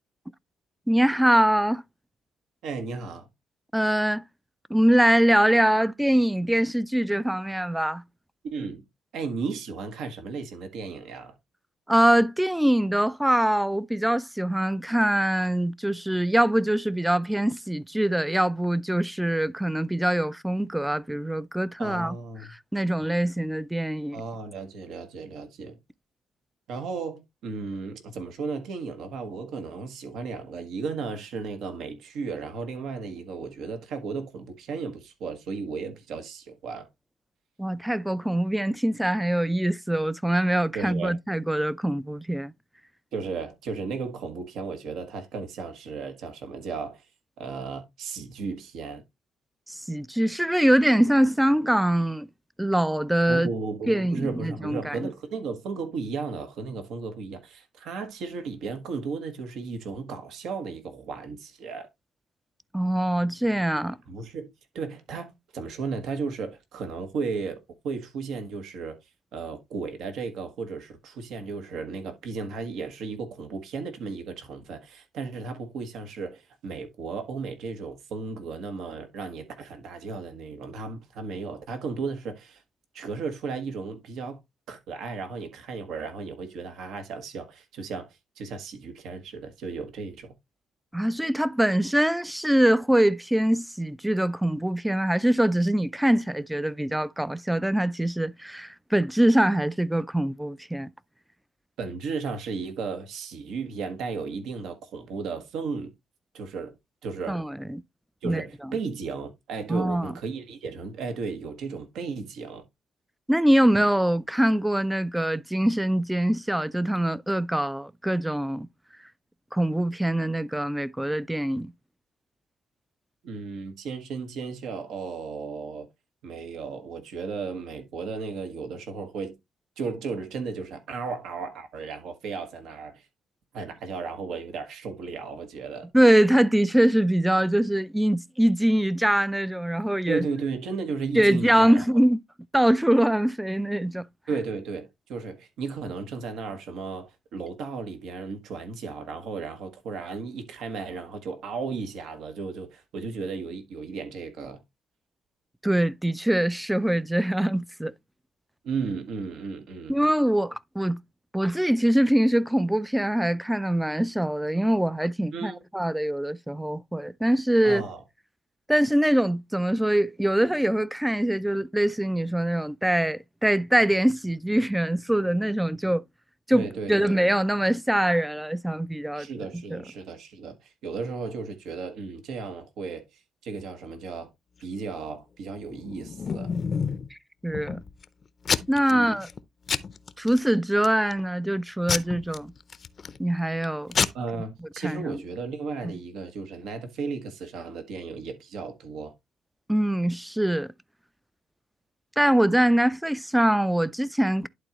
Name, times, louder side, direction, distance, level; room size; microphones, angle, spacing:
voice 1, 0.9-1.8 3.7-4.2 4.7-8.0 11.9-22.2 22.5-24.2 37.6-42.5 49.7-52.3 52.6-53.5 53.9-55.1 62.7-64.0 90.9-100.9 107.3-107.8 108.2-108.7 109.7-110.1 113.3-118.7 119.5-121.7 135.9-140.2 141.1-142.2 142.5-144.1 155.6-157.9 159.9-161.0 161.3-167.8 168.7-176.0 176.5-179.8 187.1-187.2 187.4-187.8 188.7-189.3 190.2-192.5 193.2-193.9 194.8-195.2 195.8-195.9 199.7-200.7 202.2-204.5, right 1 dB, 5° right, 0.4 m, -23 dB
voice 2, 2.6-3.3 8.4-8.8 9.1-11.3 21.8-22.5 24.1-25.8 26.7-36.9 40.7-41.2 43.1-47.0 47.4-49.0 53.3-61.9 64.1-69.0 69.3-82.6 82.9-84.4 84.7-90.3 101.8-105.9 106.3-106.7 107.0-107.5 108.2-112.6 123.2-125.9 126.2-129.3 129.8-133.0 133.5-135.9 140.1-141.8 144.3-154.6 158.6-159.9 165.3-165.6 167.6-168.0 176.5-177.2 179.1-184.3 184.6-186.5 188.9-189.2 194.1-199.1, right 4 dB, 80° right, 1.4 m, -35 dB
Packing tape duct tape / Tearing, 185.7-187.1 187.5-188.0 188.5-188.9 189.2-189.4 189.7-190.4 190.8-191.2 191.9-193.2 193.6-193.7 193.9-194.1, left 6 dB, 45° left, 0.6 m, -28 dB
11.5 x 3.9 x 3.0 m
cardioid pair, 90°, 0 cm